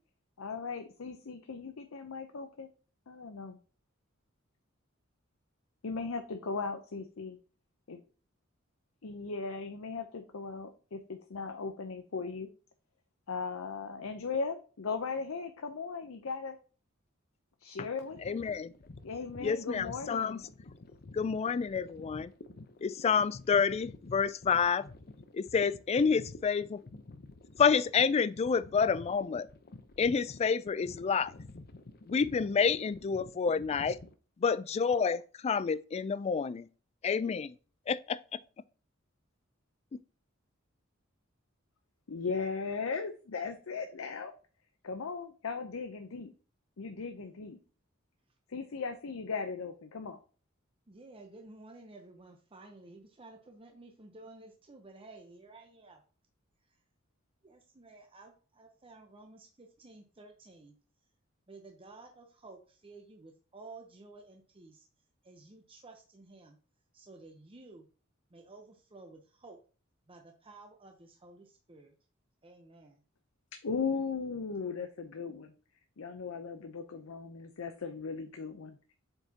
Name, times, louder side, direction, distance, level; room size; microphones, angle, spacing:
voice 1, 0.4-2.7 3.1-3.6 5.8-7.4 7.9-8.0 9.0-12.5 13.3-16.6 17.6-18.4 19.0-20.4 42.1-44.3 44.8-46.3 46.8-47.6 48.5-50.2 73.6-75.5 76.0-78.9, left 4 dB, 90° left, 0.7 m, -37 dB
sound 1, 18.0-34.1, left 2 dB, 50° left, 0.7 m, -50 dB
voice 2, 18.2-18.7 19.4-20.4 21.1-22.3 22.8-24.9 25.3-26.8 27.6-29.5 30.0-31.3 32.1-34.0 34.4-35.2 35.4-36.7 37.0-37.5 37.9-38.4, left 6 dB, 30° left, 0.3 m, -29 dB
voice 3, 50.9-56.0 56.7-56.8 57.4-60.7 61.5-64.9 65.2-66.6 66.9-67.9 68.3-69.6 70.1-71.9 72.4-73.0, right 3 dB, 25° right, 0.8 m, -53 dB
7.7 x 4.7 x 2.8 m
head